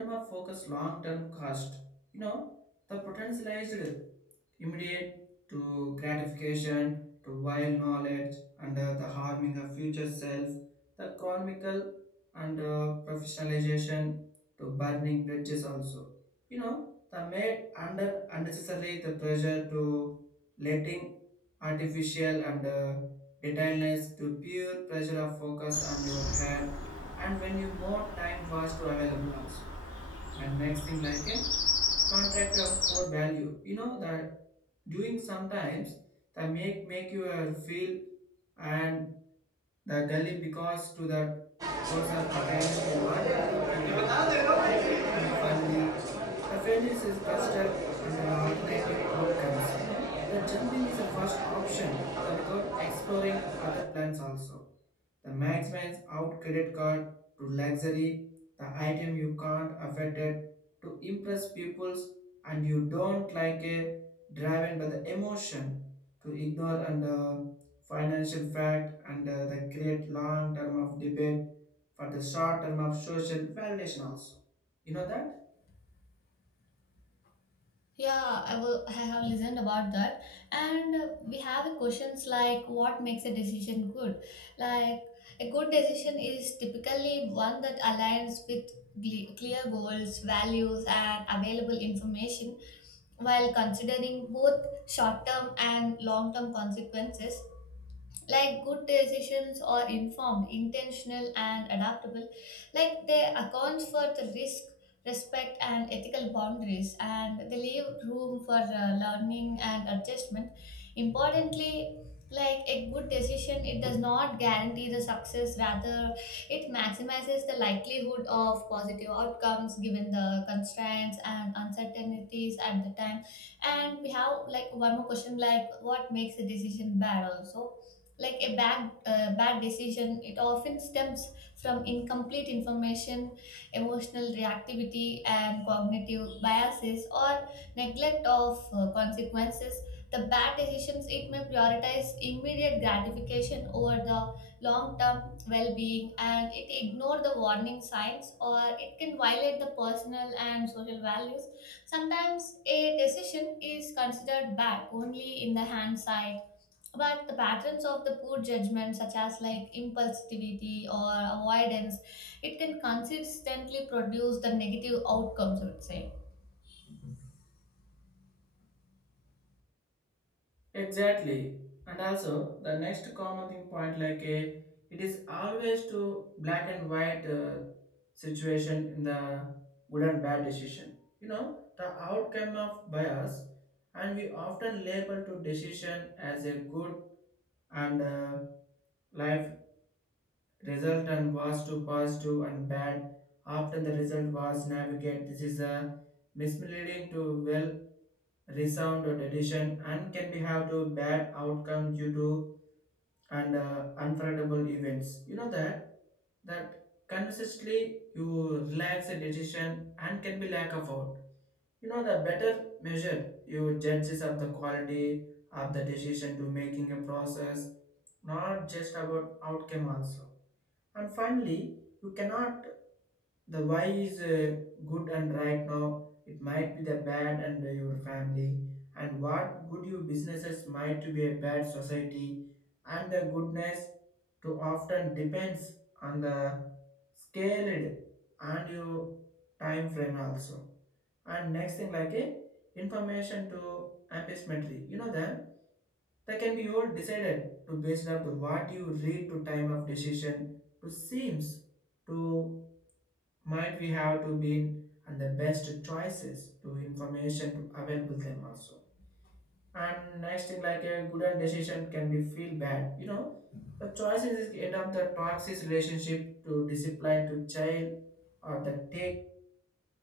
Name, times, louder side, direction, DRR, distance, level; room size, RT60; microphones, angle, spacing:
voice 1, 0.0-1.9 2.1-2.5 2.9-4.0 4.6-5.2 5.5-10.6 11.0-12.0 12.3-14.2 14.6-16.1 16.5-20.2 20.6-21.1 21.6-26.7 27.2-29.7 30.3-31.5 32.1-34.3 34.9-35.9 36.3-38.0 38.6-39.1 39.9-41.4 41.8-44.3 45.1-46.0 46.5-54.6 55.2-57.1 57.4-58.3 58.6-60.4 60.8-62.0 62.4-64.0 64.3-65.9 66.2-67.5 67.9-71.5 72.0-74.3 74.9-75.3 170.7-174.6 174.9-177.7 178.2-179.5 179.9-180.9 181.2-183.5 183.9-187.0 187.7-188.5 189.1-189.6 190.6-193.1 193.4-196.0 196.3-197.8 198.5-202.5 203.3-205.8 206.4-206.8 207.1-211.2 211.8-217.7 218.2-220.3 220.9-221.7 222.0-222.8 223.5-232.4 232.8-233.9 234.4-235.7 236.0-236.7 237.3-238.0 238.4-239.2 239.6-240.7 241.2-242.4 242.7-245.5 246.3-250.5 250.8-251.6 252.1-252.7 253.4-258.8 259.7-263.4 263.8-268.0 268.4-269.1, equal, 10° left, -4 dB, 1.1 m, -34 dB
Bird vocalization bird call bird song, 25.7-33.0, left 4 dB, 80° left, 1.2 m, -34 dB
sound 1, 41.6-53.8, right 2 dB, 20° right, 0.6 m, -32 dB
voice 2, 78.0-88.6 88.9-94.6 94.9-97.4 98.3-104.6 105.0-111.9 112.3-127.7 128.2-156.4 156.9-166.1 166.9-167.2 263.7-263.8, left 3 dB, 45° left, 4 dB, 0.5 m, -31 dB
4.3 x 4.2 x 2.3 m, 0.67 s
head